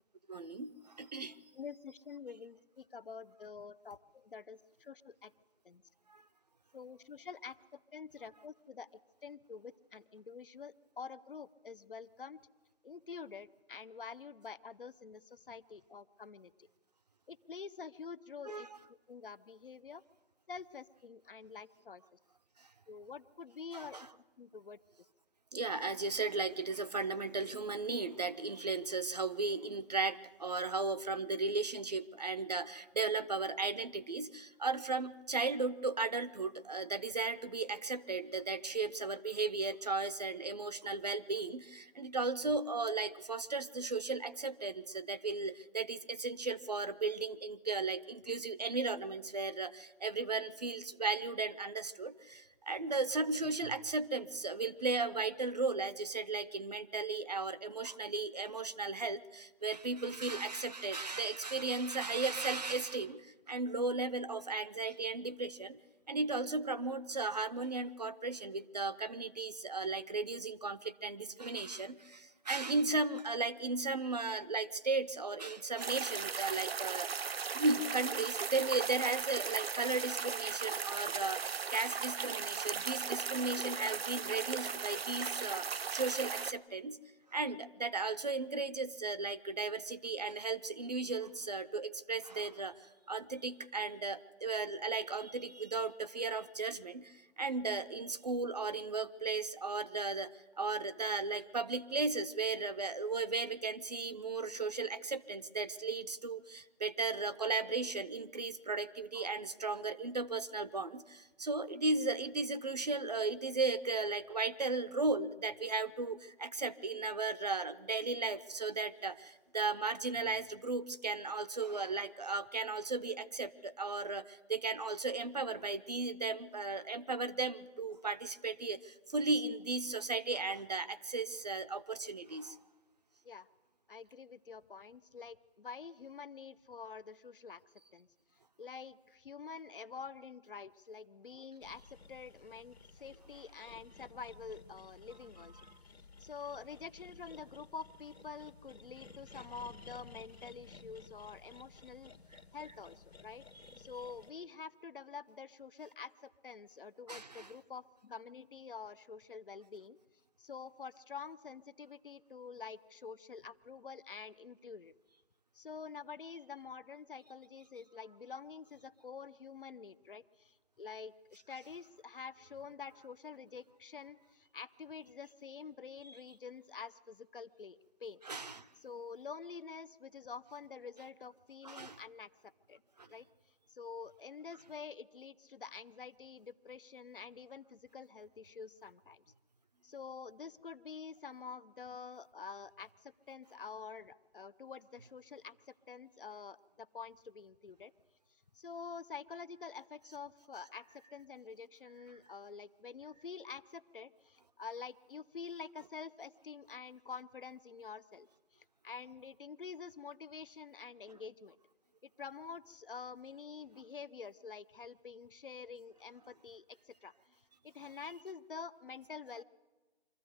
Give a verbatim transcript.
Good morning. In this session, we will speak about the topic that is social acceptance. So, social acceptance refers to the extent to which an individual or a group is welcomed, included, and valued by others in the society or community. It plays a huge role in shaping our behavior, self esteem, and life choices. So, what could be your insight towards this? Yeah, as you said, like it is a fundamental human need that influences how we interact or how from the relationship and uh, develop our identities, or from childhood to adulthood, uh, the desire to be accepted that, that shapes our behavior, choice, and emotional well-being. And it also uh, like fosters the social acceptance that will that is essential for building in, uh, like inclusive environments where uh, everyone feels valued and understood. And uh, some social acceptance will play a vital role, as you said, like in mentally or emotionally emotional health, where people feel accepted, they experience a higher self-esteem and low level of anxiety and depression. And it also promotes uh, harmony and cooperation with the communities, uh, like reducing conflict and discrimination. And in some uh, like in some uh, like states or in some nations, uh, like uh, countries, there, will- there has uh, like color discrimination or uh, caste discrimination. These discrimination have been reduced by these uh, social acceptance, and that also encourages uh, like diversity and helps individuals uh, to express their uh, authentic and uh, well, like authentic without the fear of judgment. And uh, in school or in workplace or the, the or the like public places where, uh, where where we can see more social acceptance that leads to better uh, collaboration, increased productivity, and stronger interpersonal bonds. So it is it is a crucial uh, it is a uh, like vital role that we have to accept in our uh, daily life, so that uh, the marginalized groups can also uh, like uh, can also be accepted, or uh, they can also empower by the, them uh, empower them to participate uh, fully in this society and uh, access uh, opportunities. Yeah, I agree with your points. Like, why human need for the social acceptance? Like, human evolved in tribes, like, being accepted meant safety and survival uh, living also. So, rejection from the group of people could lead to some of the mental issues or emotional health also, right? So, we have to develop the social acceptance uh, towards the group of community or social well being, so for strong sensitivity to like social approval and inclusion. So nowadays the modern psychology says like belongings is a core human need, right? Like studies have shown that social rejection activates the same brain regions as physical play, pain. So loneliness, which is often the result of feeling unaccepted, right? So in this way it leads to the anxiety, depression, and even physical health issues sometimes. So this could be some of the uh, acceptance or uh, towards the social acceptance, uh, the points to be included. So psychological effects of uh, acceptance and rejection, uh, like when you feel accepted, uh, like you feel like a self esteem and confidence in yourself, and it increases motivation and engagement. It promotes uh, many behaviors like helping, sharing, empathy, etc. It enhances the mental well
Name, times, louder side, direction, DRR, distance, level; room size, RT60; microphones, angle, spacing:
voice 1, 0.3-1.4 6.1-6.2 18.4-18.7 22.6-22.7 23.7-24.1 25.5-65.8 66.1-77.1 77.5-87.0 87.3-100.3 100.6-132.6 157.1-157.5 178.2-178.7 181.6-182.0 183.0-183.1, right 3 dB, 40° right, 12 dB, 0.6 m, -36 dB
voice 2, 1.5-5.3 5.6-5.8 6.7-8.9 9.2-12.4 12.8-16.5 17.3-20.0 20.5-22.2 22.9-24.1 24.4-24.8 133.2-133.5 133.9-137.6 137.9-138.1 138.6-145.6 146.2-152.1 152.5-153.4 153.8-160.0 160.4-164.9 165.5-178.2 178.8-182.8 183.1-183.3 183.7-189.2 189.8-195.6 195.9-197.9 198.5-208.3 208.5-211.6 212.0-217.1 217.6-219.4, left 6 dB, 55° left, 16 dB, 0.7 m, -48 dB
sound 1, 75.8-86.5, right 6 dB, 65° right, 0.7 m, -37 dB
sound 2, 141.6-154.3, left 4 dB, 70° left, 1.9 m, -56 dB
24.5 x 14.0 x 8.0 m, 1.2 s
hypercardioid pair, 170°, 33 cm